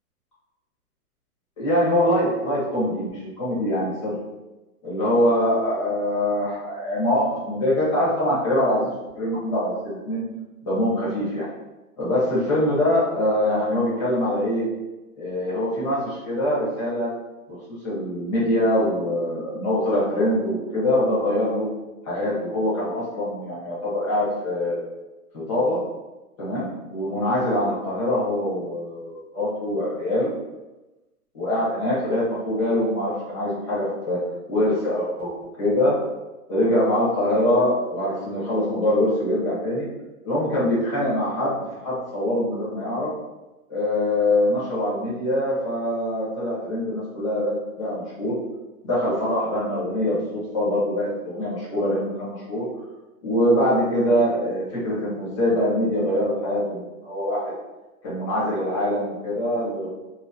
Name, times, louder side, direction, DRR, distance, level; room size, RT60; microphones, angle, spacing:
voice 1, 1.6-4.1 4.8-10.2 10.6-11.4 12.0-14.6 15.2-17.1 17.5-17.6 17.8-21.7 22.0-24.8 25.3-25.8 26.4-30.3 31.3-34.2 34.5-35.3 35.6-36.0 36.5-39.8 40.2-43.1 43.7-48.3 48.8-50.2 50.5-52.7 53.2-57.5 58.0-59.9, left 1 dB, 20° left, -9 dB, 0.9 m, -23 dB
3.7 x 2.0 x 2.7 m, 1.1 s
hypercardioid pair, 165°, 46 cm